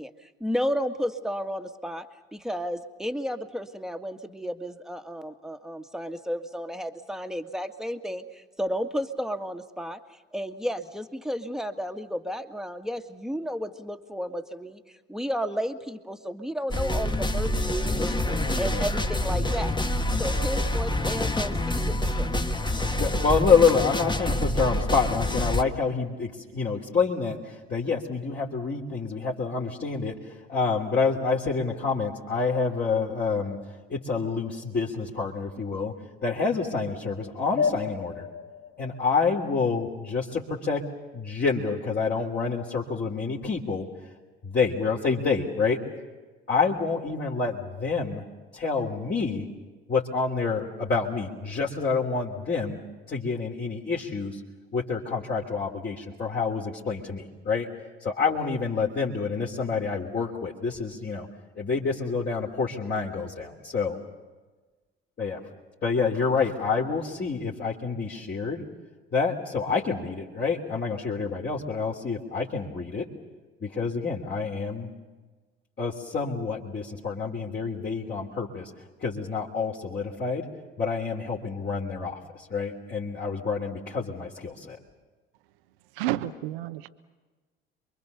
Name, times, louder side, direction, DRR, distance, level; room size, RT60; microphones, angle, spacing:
voice 1, 0.0-2.1 2.3-10.0 10.3-14.8 15.1-18.2 18.5-19.7 20.2-22.3, equal, ahead, 7 dB, 1.8 m, -32 dB
sound 1, 16.7-25.6, left 1 dB, 15° left, 1.5 m, -27 dB
voice 2, 22.9-30.2 30.5-33.6 33.9-35.9 36.2-38.3 38.8-40.8 41.1-43.9 44.4-45.8 46.5-48.2 48.5-49.5 49.9-52.8 53.1-54.4 54.7-57.7 58.0-61.3 61.6-64.0 65.2-65.4 65.8-68.6 69.1-73.1 73.6-74.9 75.8-78.7 79.0-80.4 80.8-84.8, left 5 dB, 35° left, -4 dB, 3.1 m, -27 dB
sound 2, 37.6-40.5, left 5 dB, 65° left, 2.3 m, -33 dB
voice 3, 85.9-86.9, right 15 dB, 70° right, 12 dB, 1.0 m, -30 dB
28.0 x 23.5 x 6.8 m, 1.3 s
figure-of-eight pair, 55°, 30 cm